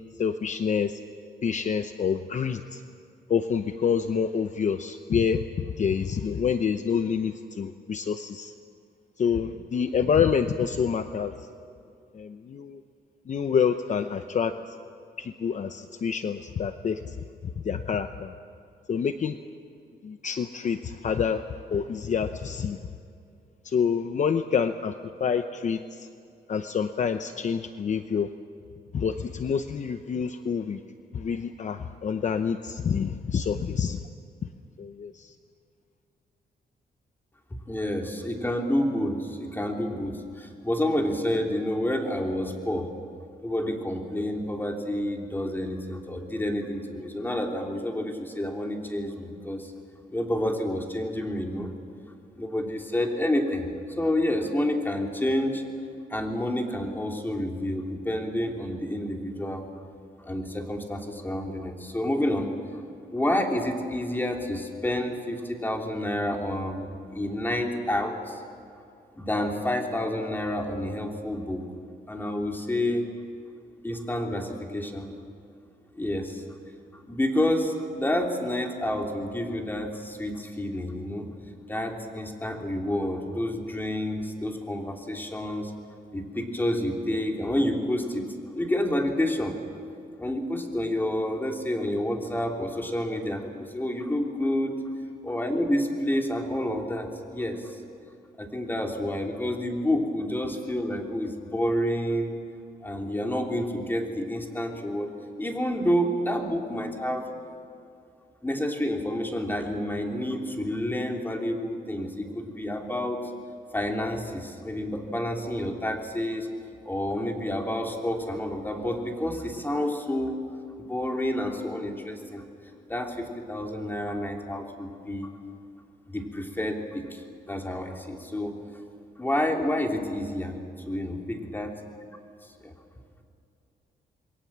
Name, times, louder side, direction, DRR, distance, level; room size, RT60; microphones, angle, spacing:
voice 1, 0.2-1.0 1.4-2.8 3.3-8.5 9.2-11.3 12.1-12.8 13.3-14.6 15.2-17.2 17.6-18.3 18.9-19.4 20.0-21.4 21.7-22.8 23.6-24.9 25.2-26.1 26.5-28.3 28.9-30.8 31.1-34.0 34.8-35.3, left 6 dB, 45° left, 9 dB, 0.8 m, -27 dB
voice 2, 37.7-42.9 43.4-49.7 50.1-51.7 52.4-53.7 54.0-55.6 56.1-59.6 60.2-62.5 63.1-68.4 69.1-71.6 72.1-73.1 73.8-75.1 75.9-76.4 77.1-81.3 81.7-85.7 86.1-88.2 88.5-89.5 90.2-94.8 95.2-97.8 98.4-102.3 102.8-105.1 105.4-107.2 108.4-113.3 113.7-116.5 116.8-120.4 120.8-122.4 122.9-125.3 126.1-128.5 129.2-130.5 130.9-131.7 132.6-132.7, left 1 dB, 10° left, 2 dB, 3.3 m, -29 dB
27.5 x 22.0 x 7.5 m, 2.5 s
cardioid pair, 110°, 17 cm